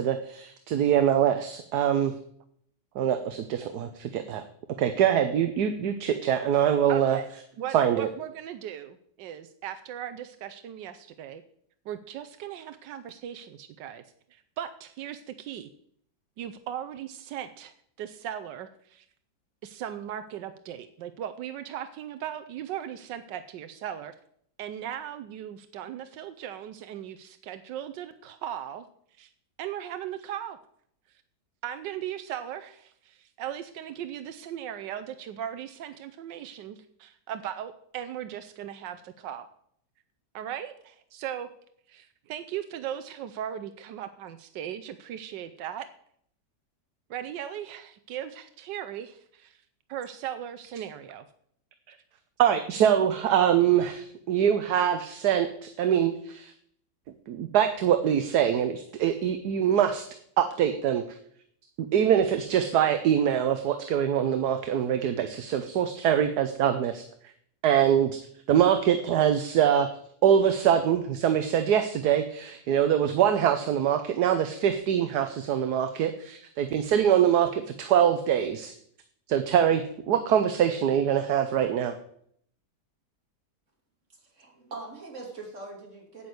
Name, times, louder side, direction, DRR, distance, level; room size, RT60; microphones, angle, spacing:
voice 1, 0.0-2.1 3.0-4.4 4.8-7.2 7.7-8.1 52.4-56.5 57.3-60.1 60.4-61.0 61.8-67.0 67.6-68.2 68.5-69.9 70.2-78.7 79.3-82.0, right 9 dB, 70° right, 9 dB, 1.3 m, -24 dB
voice 2, 6.9-7.3 7.6-11.4 11.8-14.0 14.3-15.7 16.4-19.1 19.6-24.1 24.6-28.9 29.2-29.3 29.6-30.6 31.6-39.5 40.3-41.5 41.9-45.9 47.1-49.6 49.9-51.2, right 10 dB, 85° right, 9 dB, 1.4 m, -38 dB
voice 3, 84.2-86.3, right 3 dB, 45° right, 0 dB, 3.1 m, -42 dB
9.6 x 8.6 x 7.8 m, 0.67 s
omnidirectional pair, 1.9 m